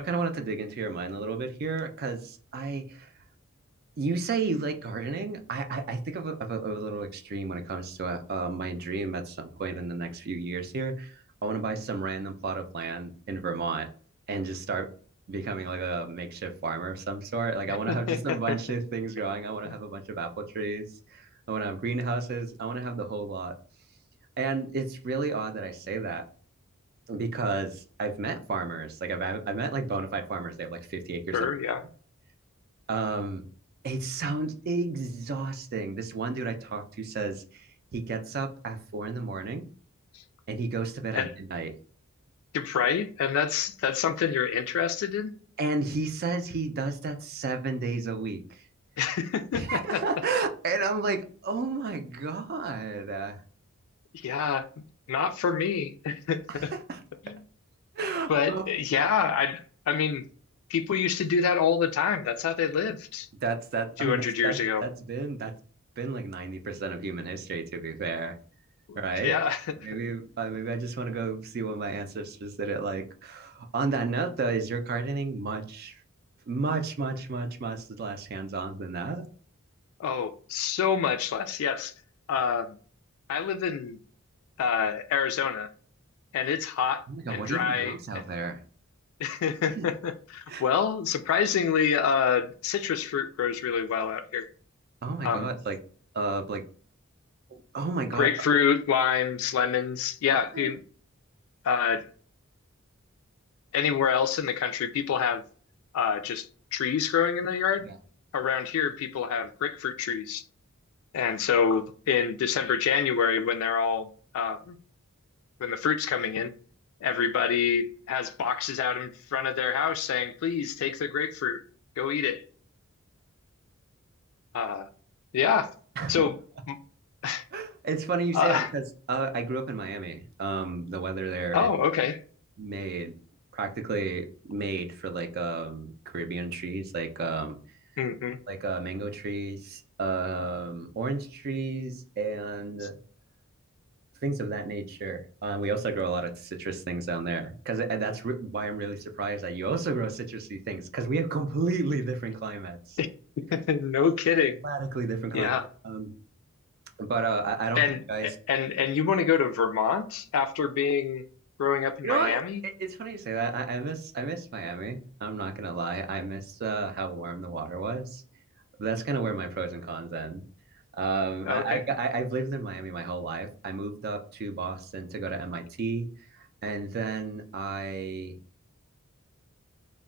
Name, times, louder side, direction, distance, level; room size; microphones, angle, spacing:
voice 1, 0.0-3.1 4.0-13.9 14.3-14.9 15.3-23.5 24.4-26.2 27.1-31.4 32.9-33.4 33.8-37.7 37.9-39.7 40.5-41.7 45.6-48.6 49.5-53.4 56.5-57.0 58.0-58.6 63.4-65.5 66.0-68.4 69.0-69.4 69.8-76.0 76.5-79.3 87.1-88.6 89.8-89.9 90.5-90.6 95.0-95.8 96.1-96.7 97.5-98.3 100.3-100.8 107.8-108.0 126.0-126.2 127.5-131.7 132.6-133.1 133.5-137.6 138.5-143.0 144.2-153.0 154.6-155.5 155.8-156.1 157.0-157.8 158.1-158.3 162.0-168.2 168.8-170.4 170.9-176.1 176.3-178.3, right 4 dB, 45° right, 0.4 m, -32 dB
voice 2, 17.7-18.6 19.6-19.7 31.3-31.8 41.2-41.3 42.5-45.3 49.0-49.7 49.9-50.0 54.2-56.7 57.2-57.4 58.3-60.2 60.7-63.3 64.0-64.8 68.9-69.6 80.0-81.9 82.3-82.8 83.3-84.0 84.6-85.7 86.3-88.2 89.2-94.5 95.2-95.5 98.1-100.8 101.6-102.1 103.7-105.4 105.9-106.5 106.7-107.9 108.3-110.4 111.1-114.1 114.3-114.8 115.6-116.5 117.0-121.6 122.0-122.4 124.5-124.9 125.3-125.7 126.1-126.3 126.7-126.8 127.2-127.4 128.3-128.7 131.5-132.2 138.0-138.4 153.0-153.1 153.5-154.6 155.3-155.6 157.8-161.2 161.6-162.6 171.4-171.8, left 7 dB, 85° left, 0.3 m, -27 dB
2.2 x 2.1 x 3.6 m
head